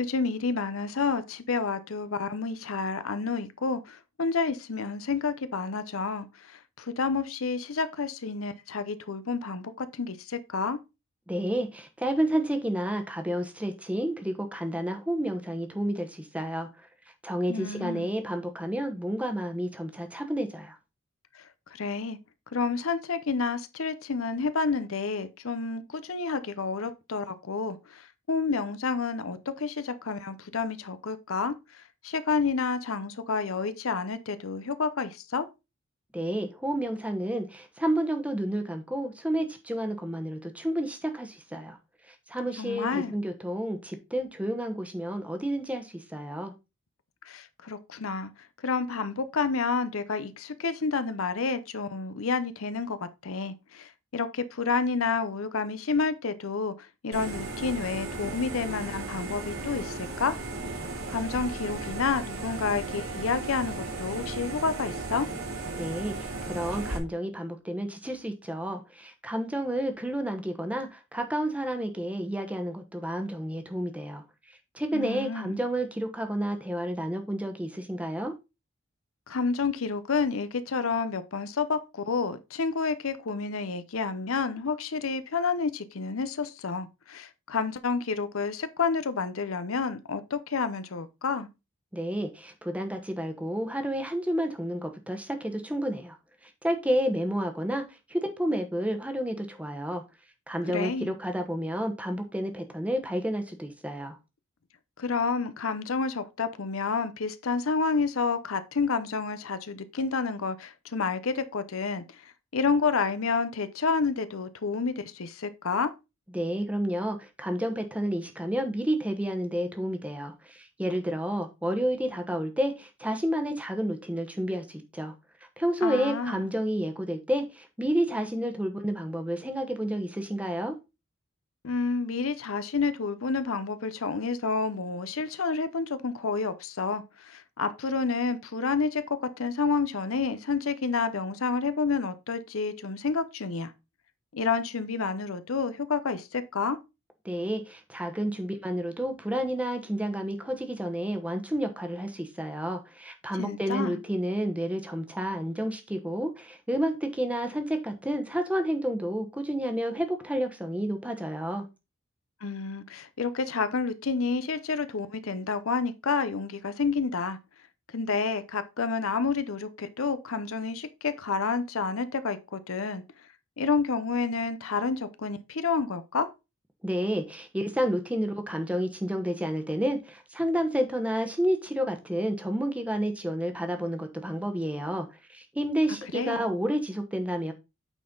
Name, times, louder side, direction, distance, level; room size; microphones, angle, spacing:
voice 1, 0.0-10.8 17.5-18.1 21.7-22.2 22.5-31.6 32.0-35.5 42.6-43.1 47.3-48.3 48.6-60.4 61.1-65.3 74.9-75.6 79.3-91.5 100.7-101.1 105.0-112.0 112.5-115.9 125.8-126.5 131.6-143.7 144.3-146.8 153.4-154.0 162.4-167.4 167.9-173.0 173.6-176.3 186.1-186.4, left 4 dB, 80° left, 0.7 m, -29 dB
voice 2, 11.3-16.7 17.2-20.8 36.1-41.8 42.1-46.5 65.8-74.2 74.7-78.3 91.9-96.2 96.6-97.8 98.1-100.0 100.5-104.2 116.3-125.1 125.6-130.8 147.2-161.7 176.8-187.5, equal, 5° right, 1.0 m, -30 dB
sound 1, 57.1-67.0, right 2 dB, 80° right, 3.1 m, -35 dB
8.9 x 4.3 x 3.8 m
head